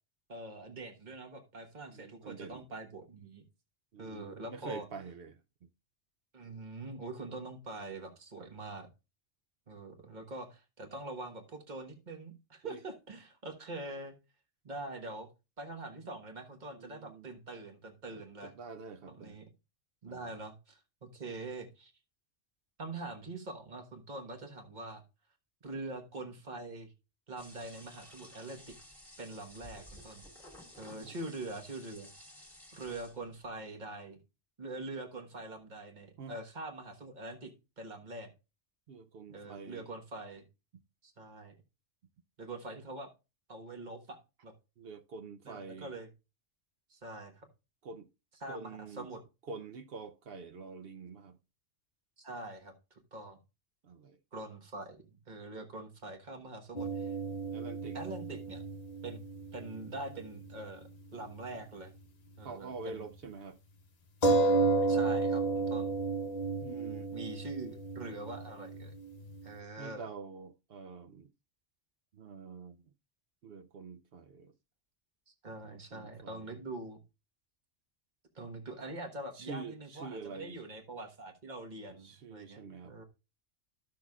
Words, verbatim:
เออเด่นด้วยนะแบบไปฝรั่งเศสทุกคนจะต้องไปโบสถ์นี้เออแล้วพอไม่เคยไปเลยอืมโอ้ยคุณต้นต้องไปแบบสวยมากเออแล้วก็แต่ต้องระวังแบบพวกโจรนิดนึง อุ้ย โอเคได้เดี๋ยวไปคำถามที่สองเลยไหมคุณต้นจะได้แบบตื่นตื่นตื่นตื่นเลยได้ได้ครับได้แบบนี้ได้ได้เนาะโอเคคำถามที่สองอ่ะคุณต้นก็จะถามว่าเรือกลไฟลำใดในมหาสมุทรแอตแลนติกเป็นลำแรกคุณต้นเออชื่อเรือชื่อเรือเรือกลไฟใดเรือเรือกลไฟลำใดในเออข้ามมหาสมุทรแอตแลนติกเป็นลำแรกเรือกลเออไฟเรือกลไฟใช่เรือกลไฟที่เขาว่าเอาไว้ลบอะแบบเรือกลไฟแล้วก็เลยใช่ครับกลข้ามมหาสมุทรกลที่กอไก่รอลิงป่ะครับใช่ครับถูกต้องอะไรกลนไฟเออเรือกลนไฟข้ามมหาสมุทรแอตแลนติกแอตแลนติกเนี่ยเป็นเป็นได้เป็นเอ่อลำแรกเลยเขาเอาไว้ลบใช่ไหมครับใช่ครับถูกต้องมีชื่อเรือว่าอะไรเอ่ยเออเราเอ่อเอ่อเรือกลไฟใช่ใช่ลองนึกดูลองนึกดูอันนี้อาจจะแบบยากนิดนึงเพราะอาจจะไม่ได้อยู่ในประวัติศาสตร์ที่เราเรียนอะไรเงี้ยใช่ไหมครับ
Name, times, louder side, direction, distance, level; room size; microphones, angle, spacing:
voice 1, 0.3-3.4 4.0-4.8 6.3-8.9 9.7-14.1 14.6-15.3 15.6-18.5 19.1-19.5 20.0-21.9 22.8-25.0 25.6-26.9 27.3-28.8 29.2-30.2 30.8-32.1 32.7-34.2 34.6-38.3 39.3-40.4 41.0-41.5 42.4-43.1 43.5-44.2 44.4-44.5 45.4-46.1 46.9-47.5 48.4-49.2 52.2-53.4 54.3-57.1 57.9-58.6 59.0-59.2 59.5-60.8 61.1-61.9 62.4-63.1 64.8-65.9 67.1-68.9 69.4-70.0 75.3-77.0 78.3-83.0, right 2 dB, 40° right, 1.4 m, -44 dB
voice 2, 1.9-2.6 3.9-5.7 8.4-8.5 12.6-12.8 16.7-17.3 18.1-19.4 20.1-20.3 25.7-25.8 31.0-31.1 36.2-36.4 38.9-39.9 44.8-45.9 47.8-48.1 48.5-49.1 49.5-51.4 53.8-54.2 57.5-58.0 62.4-63.6 66.6-67.1 69.8-71.3 72.1-72.8 73.4-74.5 75.6-76.6 79.3-80.6 81.9-83.0, right 4 dB, 65° right, 0.8 m, -46 dB
sound 1, 27.4-33.5, left 1 dB, ahead, 1.9 m, -54 dB
sound 2, 56.8-60.6 60.9-61.0 64.2-69.4, right 3 dB, 40° left, 0.8 m, -32 dB
14.0 x 6.1 x 2.4 m
omnidirectional pair, 1.2 m